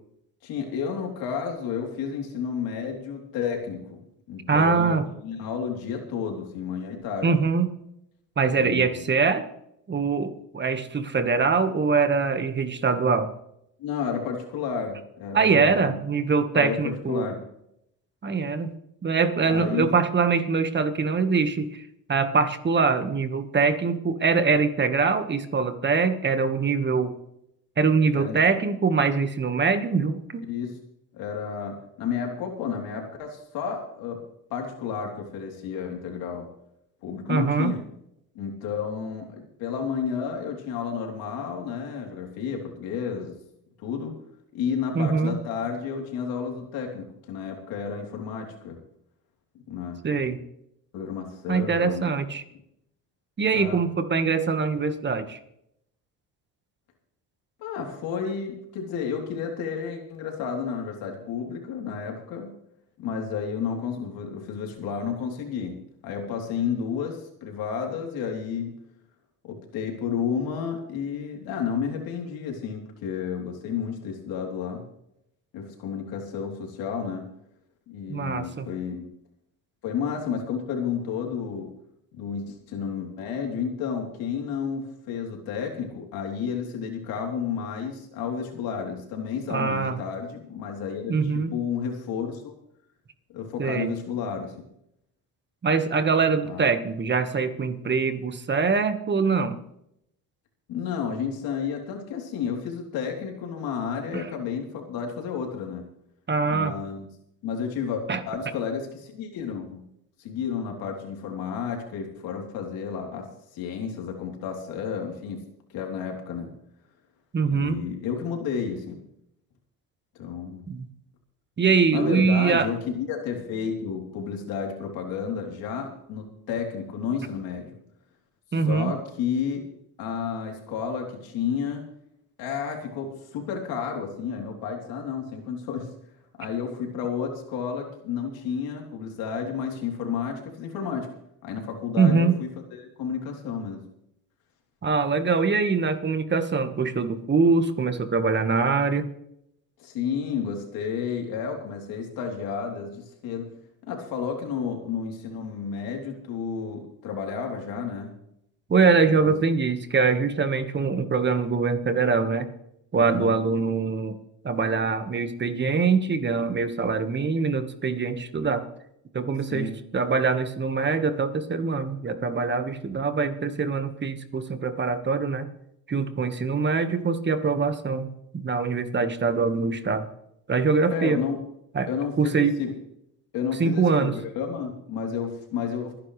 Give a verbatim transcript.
Tinha, eu no caso, eu fiz o ensino médio técnico, então eu Ah, tinha aula o dia todo, assim, manhã e tarde. uhum. Mas era I F C E? Ou é Instituto Federal ou era em rede estadual? Não, era particular, Aí era era, nível colégio técnico. particular. Aí era. É, é, no- eu, Aí, particularmente, no meu estado aqui não existe ah, particular, nível técnico. Era, era integral, escola técnica, era o nível, era o nível era técnico mais o ensino médio junto. isso. Era, na minha época, pô, na minha época só ah, particular que oferecia integral, público não tinha. Aham. Então, pela manhã eu tinha aula normal, né, geografia, português, tudo, e na parte da Uhum. tarde eu tinha as aulas do técnico, que na época era informática, né, Sei. Ah, programação. interessante. E aí, Ah, como foi para ingressar na universidade? Ah, foi, quer dizer, eu queria ter ingressado na universidade pública na época, mas aí eu não consegui, eu fiz vestibular, não consegui. Aí eu passei em duas privadas e aí optei por uma e, ah, não me arrependi, assim, porque eu gostei muito de ter estudado lá. Eu fiz comunicação social, né? E Massa. foi, foi massa, mas como tu perguntou do, do ensino médio, então, quem não fez o técnico, aí eles se dedicavam mais ao vestibular. Eles também estavam manhã e Ah, tarde, mas aí era tipo uhum. um reforço eh, focado no Sei. vestibular, assim. Mas a galera do Ah, técnico já saiu com o emprego certo ou não? não, a gente saía, tanto que assim, eu fiz o técnico numa área e acabei indo pra faculdade fazer outra, né? Ah, Mas, mas eu tive vários colegas que seguiram, seguiram na parte de informática e foram fazer lá as ciências da computação, enfim, que era na época, né? uhum. E eu que mudei, assim. Então, E aí, na o- e verdade, eu a... queria ter feito publicidade e propaganda já no técnico, no ensino médio. Só Uhum. que a escola que tinha é, ficou super caro, assim. Aí meu pai disse: Ah, não, sem condições. Aí eu fui para outra escola que não tinha publicidade, mas tinha informática, eu fiz informática. Aí na faculdade eu fui Uhum. fazer comunicação mesmo. Ah, legal. E aí, na comunicação, gostou do curso, começou a trabalhar na área? Sim, gostei. É, eu comecei a estagiar desde cedo. Ah, tu falou que no, no ensino médio tu trabalhava já, né? O Era Jovem Faz... Aprendiz, que é justamente um, um programa do governo federal, né? O a- do Aham. aluno trabalhar meio expediente, ganhar meio salário mínimo, e no outro expediente estudar. Então, eu comecei a Sim. estu- trabalhar no ensino médio até o terceiro ano. Já trabalhava e estudava, aí no terceiro ano fiz curso preparatório, né? Junto com o ensino médio e consegui aprovação na Universidade Estadual do meu estado, para É, eu geografia. não, Aí, eu não fiz cursei esse, eu não fiz cinco esse anos. programa, mas eu, mas eu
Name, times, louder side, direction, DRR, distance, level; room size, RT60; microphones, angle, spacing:
voice 1, 0.4-7.5 8.5-9.1 13.8-16.0 16.5-17.4 19.5-19.9 28.1-28.4 30.5-30.8 31.1-34.2 34.5-36.5 37.0-37.8 38.3-43.4 43.8-44.2 44.5-48.8 49.7-50.0 50.9-52.1 53.5-53.8 57.6-62.5 63.0-68.7 69.4-74.8 75.5-77.3 77.9-79.1 79.8-81.7 82.1-92.5 93.3-94.5 96.4-96.6 100.7-105.8 106.5-107.1 107.4-109.9 110.2-113.3 113.5-115.4 115.7-116.5 117.5-119.0 120.2-120.6 121.9-127.8 128.7-129.6 130.0-131.8 132.4-135.9 136.4-141.1 141.4-143.8 149.8-153.5 153.8-158.1 159.0-159.4 163.0-163.3 169.5-169.8 180.9-181.4 181.9-182.7 183.3-185.9, left 7 dB, 85° left, 1 dB, 3.3 m, -31 dB
voice 2, 4.5-5.0 7.2-7.7 8.4-9.4 9.9-13.3 15.3-17.3 18.2-18.7 19.0-21.8 22.1-27.1 27.8-30.5 37.3-37.8 44.9-45.4 50.0-50.4 51.5-52.4 53.4-55.4 78.1-78.7 89.5-90.0 91.1-91.5 93.6-93.9 95.6-99.6 104.1-104.3 106.3-106.7 108.1-108.2 117.3-117.8 120.7-120.9 121.6-122.7 128.5-128.9 142.0-142.4 144.8-149.1 158.7-162.5 162.9-164.2 164.4-168.6 169.1-169.7 169.9-175.5 175.9-180.1 180.5-181.2 181.7-181.9 182.2-182.5 183.6-184.2, right 5 dB, 30° right, 9 dB, 1.4 m, -23 dB
26.0 x 10.0 x 3.3 m, 0.76 s
cardioid pair, 100°, 35 cm